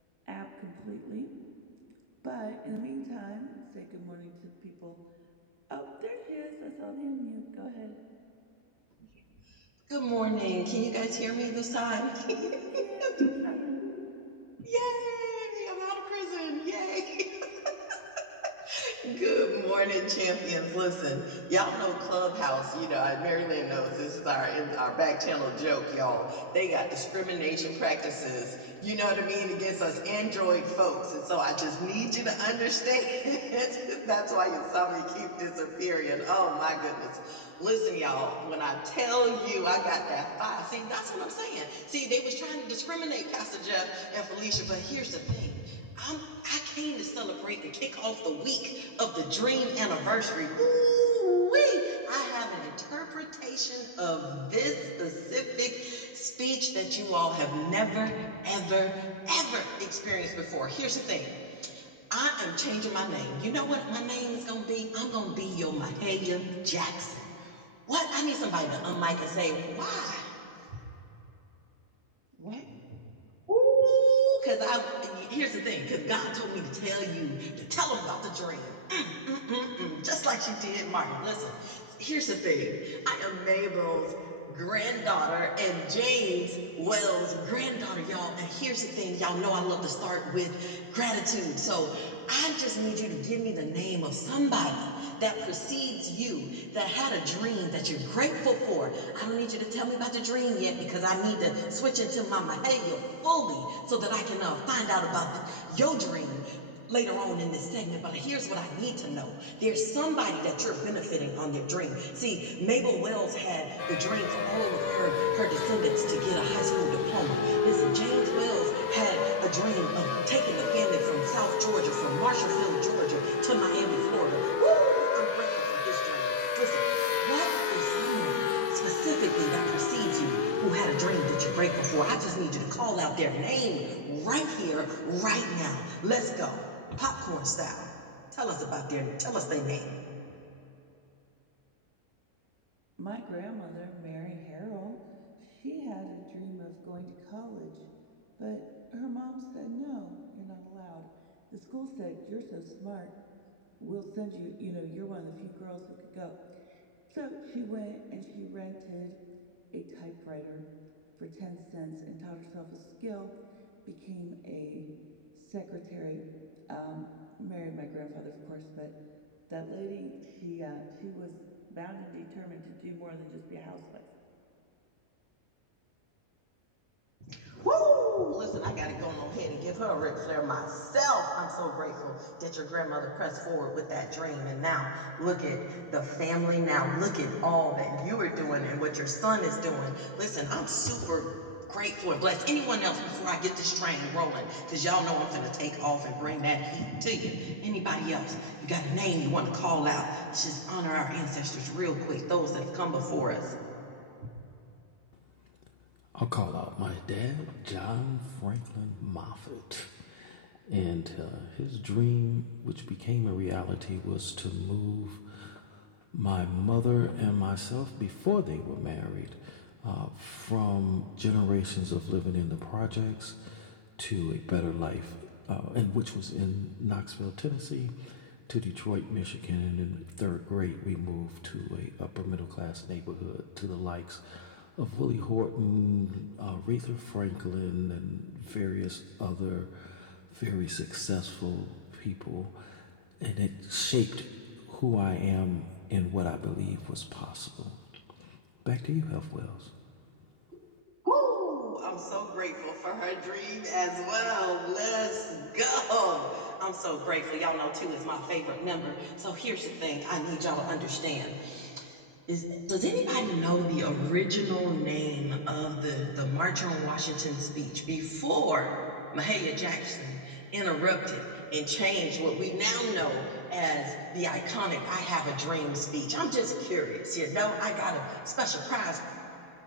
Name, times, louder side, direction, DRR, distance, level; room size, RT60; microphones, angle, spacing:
voice 1, 0.3-1.3 2.2-5.0 5.7-8.0 12.3-13.8 72.4-72.7 143.0-145.0 145.4-147.8 148.4-148.6 148.9-151.1 151.5-153.1 153.8-156.3 156.7-156.8 157.1-159.2 159.7-160.6 161.2-163.3 163.9-164.9 165.4-166.2 166.7-167.1 167.4-168.9 169.5-171.4 171.7-174.0, right 2 dB, 20° right, 2 dB, 1.1 m, -41 dB
voice 2, 9.9-12.4 12.7-14.0 14.6-70.3 73.5-84.1 84.5-106.6 106.9-136.7 137.0-137.9 138.3-140.0 177.3-191.3 191.7-203.5 250.5-250.6 251.0-262.0 262.3-268.7 269.1-279.0, right 1 dB, 45° right, -2 dB, 2.6 m, -30 dB
sound 1, 113.8-132.1, left 7 dB, 80° left, 1.3 m, -30 dB
voice 3, 206.1-215.9 216.1-244.3 244.6-247.8 248.1-248.4 248.7-249.7, left 8 dB, 55° left, 6 dB, 0.7 m, -32 dB
27.0 x 25.0 x 4.4 m, 2.9 s
omnidirectional pair, 1.5 m